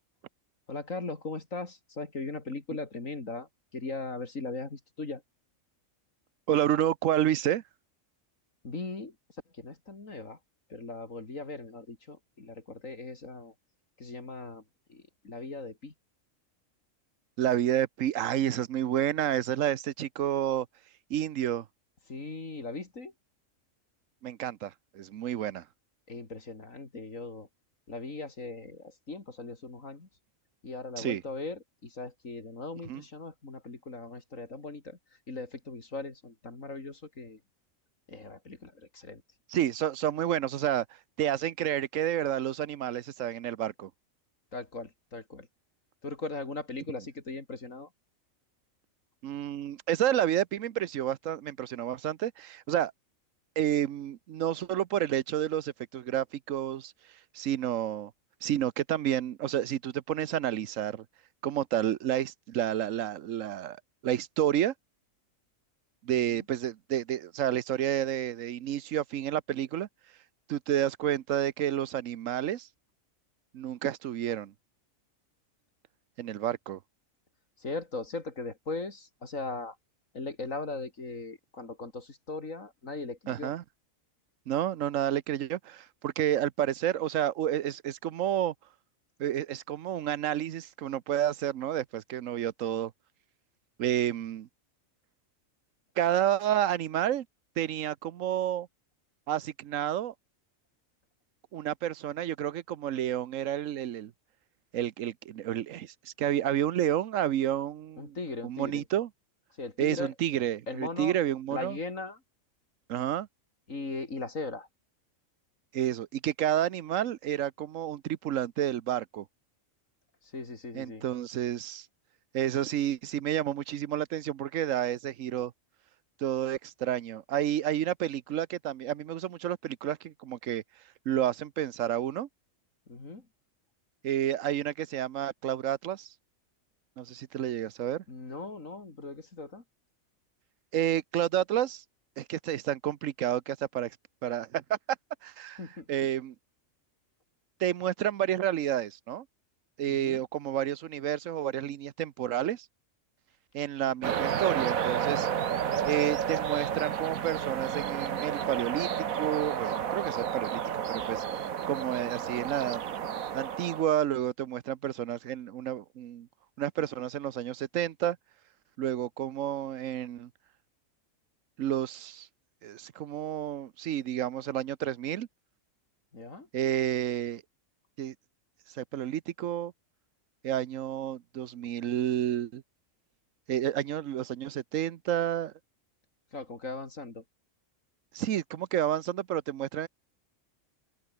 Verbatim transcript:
Hola Carlos, ¿cómo estás? Sabes que vi una película tremenda. Quería ver si la habías visto tú ya. Hola Bruno, ¿cuál viste? Vi, o sea, que no es tan nueva, pero la volví a ver, mejor dicho, y la recordé, es esa que se llama eh, La vida de Pi. La vida de Pi. Ay, esa es muy buena. Esa es la de este chico indio. Sí, ¿la viste? Me encanta. Es muy buena. Es impresionante. Yo la vi hace, hace tiempo, salió hace unos años, y ahora la he Sí. vuelto a ver, y sabes que de nuevo me Ujú. impresionó. Es como una película, una historia tan bonita, y los efectos visuales son tan maravillosos que es una película pero excelente. Sí, son, son muy buenos. O sea, te hacen creer que de verdad los animales están en el barco. Tal cual, tal cual. ¿Tú recuerdas alguna película así que te haya impresionado? Mm, esa de la vida de Pi me impresionó bastante, me impresionó bastante. O sea, em, no solo por el hecho de los efectos gráficos, sino, sino que también, o sea, si tú te pones a analizar como tal la, his- la, la, la, la, la historia de, pues de, de- de- o sea, la historia de, de- de inicio a fin en la película, tú te das cuenta de que los animales nunca estuvieron en el barco. Cierto, cierto que después, o sea, él, él habla de que cuando contó su historia, nadie le creyó. Ajá. No, no, nada le creyó, porque al parecer, o sea, u- e, es, es como, e- es como un análisis que uno puede hacer, ¿no? Después que uno vio todo. Em, Cada animal tenía como asignado una persona, yo creo que como León era el, el, el, el- el- el- es es que había, había un león, había Un un, tigre, un un tigre. monito, Sí, el es un tigre, tigre, el el tigre mono, había un la mono, hiena ajá, y, y la cebra. eso, y que cada animal era como un tripulante del barco. Sí, sí, sí, sí, sí. Entonces, eso sí, sí me llamó muchísimo la atención porque da ese giro todo extraño. Hay, hay una película que también, a mí me gustan mucho las películas que como que lo hacen pensar a uno. Ujú. Eh, hay una que se llama Cloud Atlas, no sé si te la llegas a ver. No, no, ¿pero de qué se trata? Eh, Cloud Atlas es que está- es tan complicado que hasta para, exp- para em, te muestran varias realidades, ¿no? Eh, Ujú. O como varios universos o varias líneas temporales en la misma historia. Entonces, eh, te muestran como personas en, en el Paleolítico, bueno, no creo que sea el Paleolítico, pero pues como eh, así en la antigua, luego te muestran personas en una, un- unas personas en los años setenta, luego como en los, es como, sí, digamos el año tres mil, ¿Ya? eh, que es el Paleolítico, el año dos mil, eh, año, los años setenta. Claro, como que va avanzando. Sí, como que va avanzando, pero te muestran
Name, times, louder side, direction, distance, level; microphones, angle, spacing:
voice 1, 0.7-5.2 8.6-9.2 9.5-10.4 10.7-13.5 14.0-14.6 14.9-15.9 22.1-23.1 26.1-27.5 27.9-30.1 30.6-35.0 35.3-37.4 38.1-39.2 44.5-45.5 46.0-47.9 66.3-66.4 77.6-79.8 80.1-83.5 108.0-108.8 109.6-110.1 110.7-111.2 111.5-112.2 113.7-114.7 120.2-121.1 132.9-133.3 138.1-139.6 145.6-145.9 149.9-150.2 176.1-176.5 186.3-187.2, left 3 dB, 70° left, 3.8 m, -39 dB
voice 2, 6.5-7.6 17.4-20.7 21.1-21.6 24.2-25.6 31.0-31.2 32.9-33.0 39.5-40.8 41.2-43.9 49.2-52.9 53.6-56.9 57.3-58.1 58.4-61.0 61.4-63.8 64.0-64.7 66.0-69.9 70.5-72.7 73.5-74.5 76.2-76.8 83.3-83.6 84.5-88.5 89.2-92.9 93.8-94.5 96.0-97.3 97.6-98.7 99.3-100.1 101.5-104.1 104.7-108.2 108.4-109.1 109.8-111.8 112.9-113.3 115.7-119.2 120.7-121.9 122.3-125.5 126.2-130.6 131.1-132.3 134.0-136.1 137.0-138.0 140.7-141.8 142.2-144.0 144.2-144.8 145.2-145.6 145.9-146.3 147.6-149.2 149.8-152.7 153.5-155.3 155.9-162.8 163.3-166.3 166.6-168.2 168.8-170.3 171.6-172.3 172.6-175.3 176.5-177.4 178.0-178.1 178.7-179.7 180.4-182.6 183.5-185.5 188.1-189.9, right 11 dB, 75° right, 1.2 m, -30 dB
sound 1, 154.0-163.8, right 9 dB, 90° right, 1.5 m, -31 dB
omnidirectional pair, 1.4 m